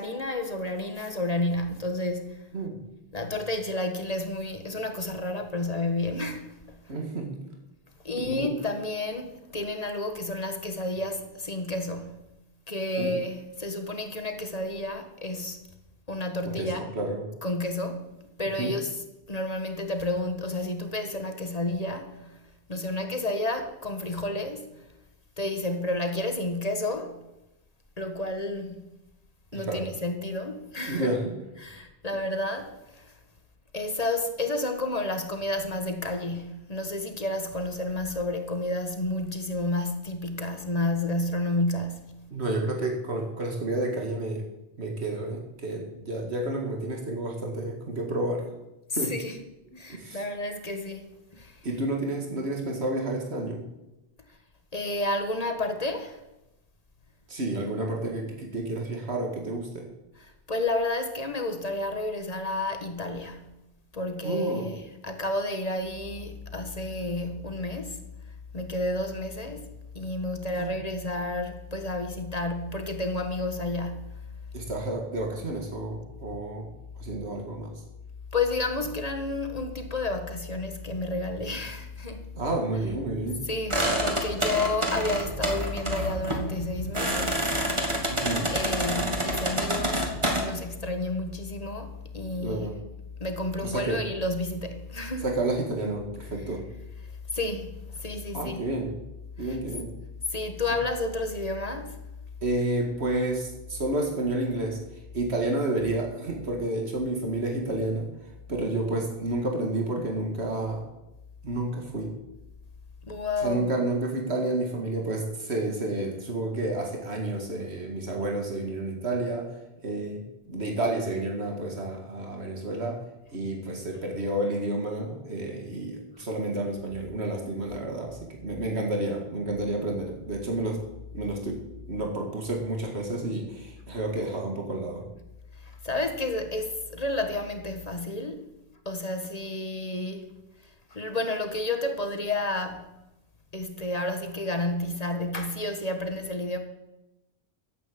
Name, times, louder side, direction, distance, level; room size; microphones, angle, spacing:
voice 1, 0.0-2.5 3.1-6.8 8.0-12.3 12.7-15.7 16.1-16.9 17.4-18.9 19.3-22.4 22.7-24.7 25.4-27.2 28.0-28.9 29.5-31.1 31.6-33.1 33.7-42.2 49.0-49.4 49.8-51.6 54.7-56.2 60.5-63.5 63.9-68.0 68.5-74.2 78.3-82.3 83.5-87.5 88.5-90.1 90.4-92.7 93.2-95.2 97.3-98.6 99.5-99.6 100.3-102.0 113.0-113.7 135.6-138.4 138.8-140.3 140.9-142.9 143.5-146.6, left 2 dB, 35° left, 1.6 m, -31 dB
voice 2, 6.9-7.3 8.2-8.5 13.0-13.2 16.5-17.3 18.6-18.7 29.5-29.9 30.9-31.3 42.3-44.4 44.8-48.5 49.0-49.1 49.9-50.2 51.6-53.6 57.3-59.9 64.2-64.7 70.6-70.7 74.5-76.7 77.0-77.7 82.4-83.4 88.1-88.5 92.4-92.8 93.6-94.0 95.2-96.7 98.3-98.9 99.4-99.9 102.4-104.8 105.1-108.1 108.5-110.8 111.4-112.1 113.4-119.5 119.8-123.0 123.3-130.8 131.1-135.0, right 2 dB, 90° right, 2.3 m, -30 dB
sound 1, 83.7-90.4, right 1 dB, 30° right, 2.5 m, -28 dB
12.5 x 8.5 x 8.6 m
omnidirectional pair, 1.1 m